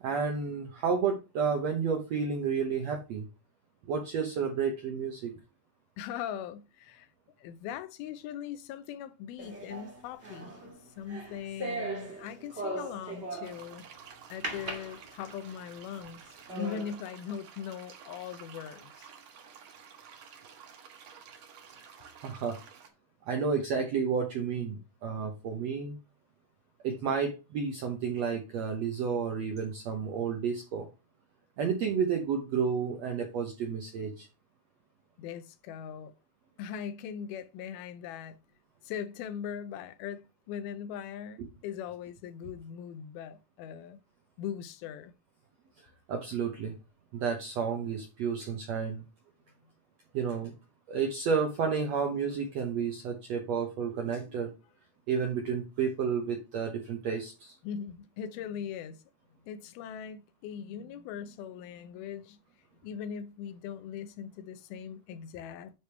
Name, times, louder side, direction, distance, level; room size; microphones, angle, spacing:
voice 1, 0.0-3.2 3.9-5.3 21.7-21.9 22.2-22.6 23.2-26.0 26.8-30.9 31.6-34.3 45.8-46.8 47.1-49.0 50.1-50.5 50.9-54.5 55.1-57.5, right 6 dB, 75° right, 1.6 m, -31 dB
voice 2, 6.0-7.1 7.4-13.9 14.3-19.1 35.2-36.1 36.6-38.4 38.8-44.0 44.4-45.1 57.6-59.0 59.5-62.4 62.8-65.7, left 8 dB, 85° left, 2.5 m, -40 dB
sound 1, 9.4-13.8 14.4-15.5 16.0-16.1 16.5-16.9, right 2 dB, 25° right, 1.5 m, -39 dB
sound 2, 13.4-22.9, right 7 dB, 60° right, 2.0 m, -52 dB
9.9 x 3.5 x 4.5 m
omnidirectional pair, 4.4 m